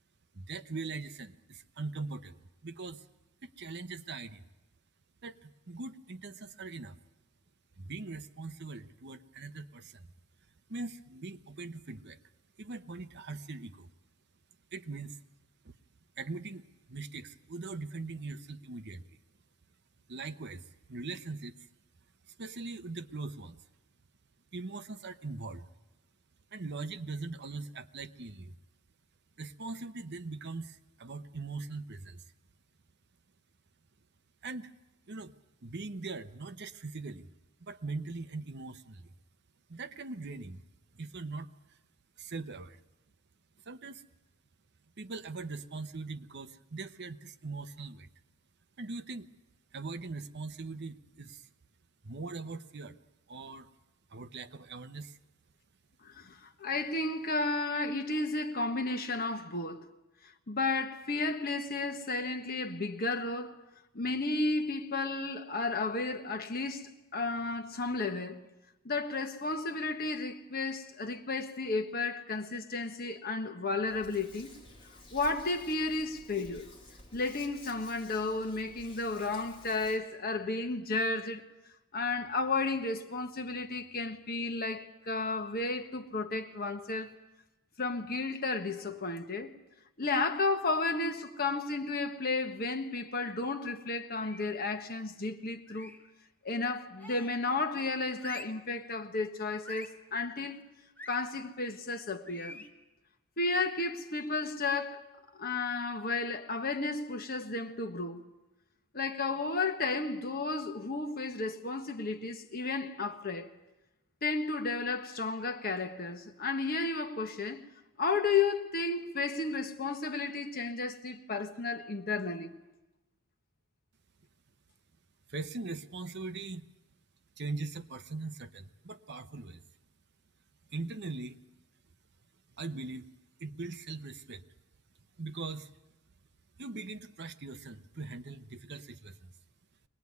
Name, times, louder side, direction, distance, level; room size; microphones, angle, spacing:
voice 1, 0.3-3.1 3.4-4.4 5.2-7.0 7.8-10.1 10.7-12.2 12.6-13.9 14.7-15.2 16.2-19.2 20.1-21.7 22.3-23.6 24.5-25.7 26.5-28.6 29.4-32.2 34.4-34.7 35.1-35.4 35.6-37.3 37.6-39.1 39.7-40.6 40.9-41.8 42.2-42.8 43.7-44.0 45.0-48.1 48.8-49.3 49.7-51.5 52.0-53.0 53.3-53.7 54.1-55.2 125.3-126.7 127.4-129.6 130.7-131.4 132.6-133.1 133.4-134.4 135.2-135.7 136.6-139.3, right 3 dB, 50° right, 0.8 m, -41 dB
voice 2, 56.0-59.9 60.5-63.5 63.9-68.4 68.8-74.5 75.1-76.7 77.1-81.4 81.9-87.1 87.8-89.5 90.0-95.9 96.4-100.6 101.1-102.6 103.4-105.0 105.3-108.2 108.9-113.5 114.2-117.6 118.0-122.5, left 3 dB, 45° left, 1.4 m, -33 dB
Hands, 73.9-80.0, left 1 dB, 25° left, 4.0 m, -53 dB
sound 1, 94.2-94.6 95.7-96.1 97.0-97.5 98.2-98.7 99.6-100.0 101.0-101.2 102.3-102.7, left 1 dB, 10° left, 1.4 m, -47 dB
23.5 x 19.5 x 9.5 m
head